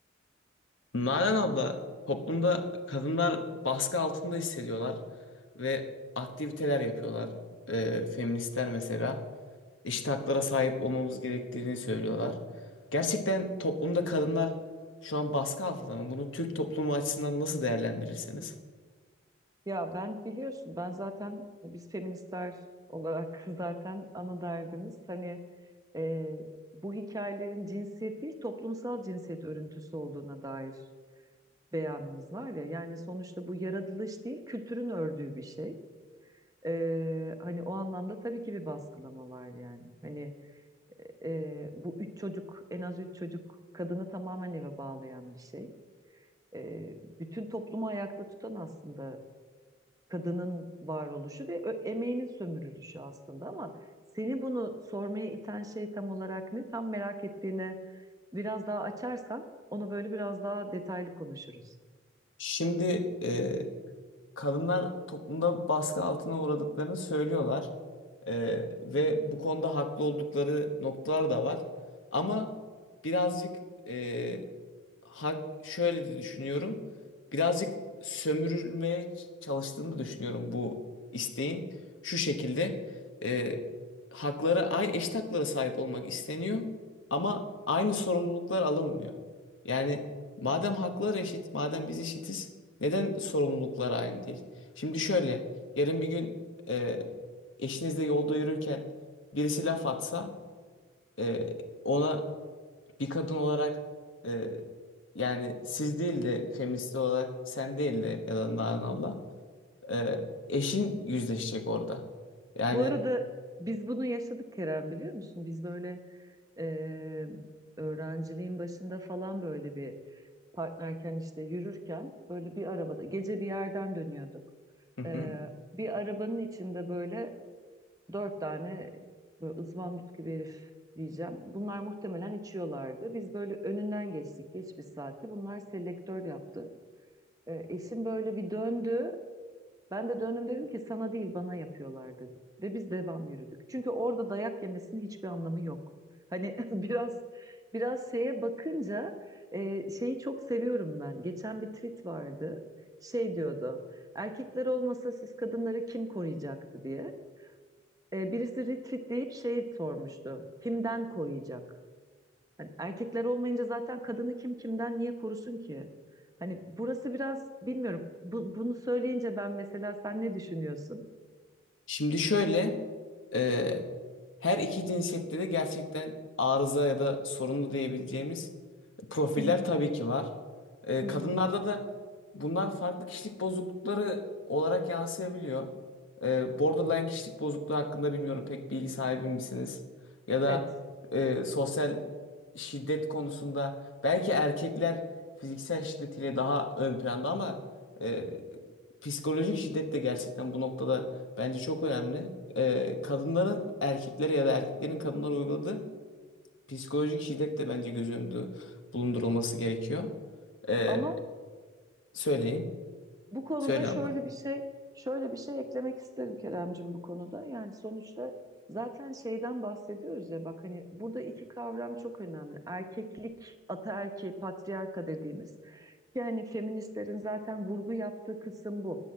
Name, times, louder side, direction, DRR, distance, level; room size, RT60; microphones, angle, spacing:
voice 1, 0.9-1.8 2.1-5.0 5.5-5.9 6.2-7.3 7.7-9.2 9.8-12.4 12.9-14.6 15.0-18.5 62.4-63.7 64.4-67.7 68.2-71.6 72.1-72.5 73.0-73.5 73.9-74.4 75.1-76.8 77.3-77.7 78.0-80.8 81.1-81.6 82.0-82.8 83.2-83.6 84.1-86.7 87.1-89.2 89.6-90.0 90.4-92.5 92.8-94.4 94.8-95.4 95.8-96.3 96.7-97.1 97.6-98.8 99.3-100.3 101.2-101.6 101.8-102.2 103.0-103.8 104.2-104.6 105.1-109.2 109.8-112.0 112.6-112.9 125.0-125.4 171.9-172.7 173.3-173.8 174.4-178.5 179.0-180.3 180.8-181.8 182.3-184.2 184.5-185.7 186.2-189.8 190.3-190.6 191.1-192.0 192.5-193.8 194.0-195.0 195.4-197.6 198.0-198.4 199.0-201.1 201.4-205.8 206.7-210.1 210.6-211.1 212.1-212.7 213.7-214.1, left 2 dB, 85° left, 6 dB, 1.3 m, -30 dB
voice 2, 19.7-22.6 22.9-25.4 25.9-26.5 26.7-30.7 31.7-35.7 36.6-40.3 41.2-43.4 43.7-45.7 46.5-47.0 47.3-49.2 50.1-53.7 54.1-57.7 58.3-59.4 59.7-61.6 112.7-113.2 113.6-116.0 116.6-117.4 117.8-119.9 120.5-124.3 125.0-127.3 128.1-128.9 129.4-130.7 131.0-134.2 134.5-134.6 135.0-136.7 137.5-139.2 139.9-142.3 142.6-145.8 146.3-152.6 153.0-153.8 154.1-156.6 156.8-157.1 158.1-161.6 162.6-165.9 166.4-171.0 179.4-179.7 181.0-181.4 190.5-190.6 210.9-211.2 213.3-214.6 214.9-218.3 218.7-229.0, right 1 dB, 20° right, 6 dB, 1.0 m, -36 dB
10.5 x 9.7 x 7.5 m, 1.5 s
head